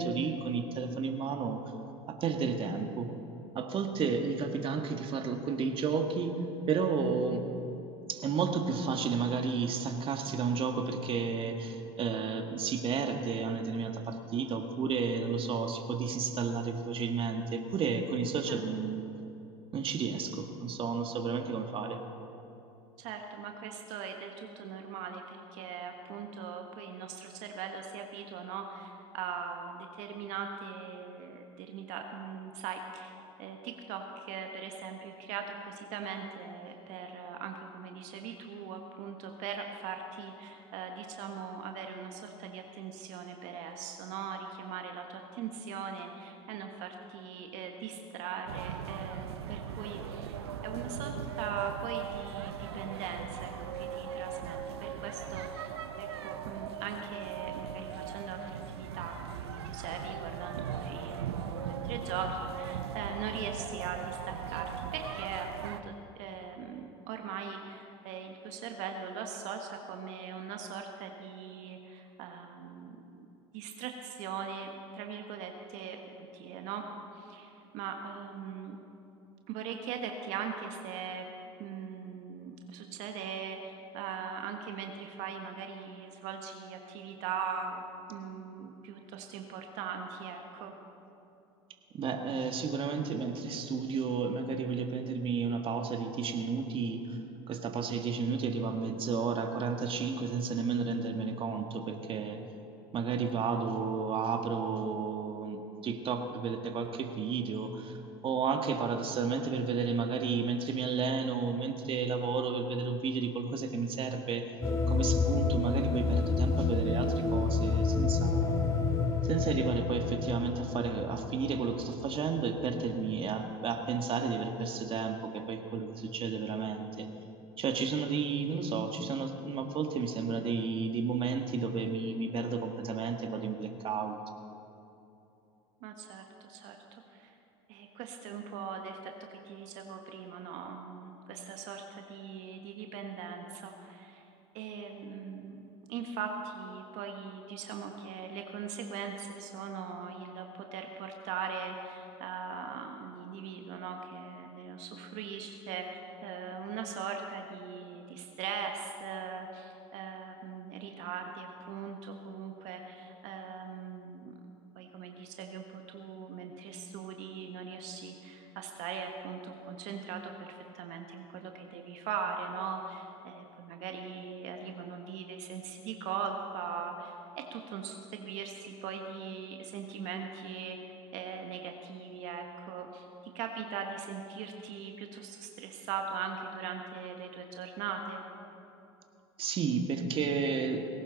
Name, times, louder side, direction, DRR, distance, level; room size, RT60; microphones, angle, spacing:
voice 1, 0.0-1.6 2.1-3.1 3.5-6.3 6.7-7.4 8.1-19.0 19.7-22.0 91.9-97.2 97.5-102.4 102.9-114.5 114.9-118.6 119.2-127.1 127.6-134.2 189.4-190.9, right 5 dB, 40° right, 5 dB, 1.6 m, -32 dB
voice 2, 23.0-73.3 73.5-76.9 77.1-78.8 79.5-81.2 81.6-87.8 88.1-90.7 135.8-137.4 137.7-139.1 139.4-145.6 145.9-164.4 164.7-177.2 177.5-183.1 183.3-188.2, right 6 dB, 65° right, 4 dB, 1.4 m, -40 dB
sound 1, 48.5-65.8, right 8 dB, 90° right, 0.7 m, -39 dB
sound 2, 114.6-122.8, left 4 dB, 25° left, 2.3 m, -30 dB
20.0 x 17.0 x 4.0 m, 2.8 s
hypercardioid pair, 85°, 13 cm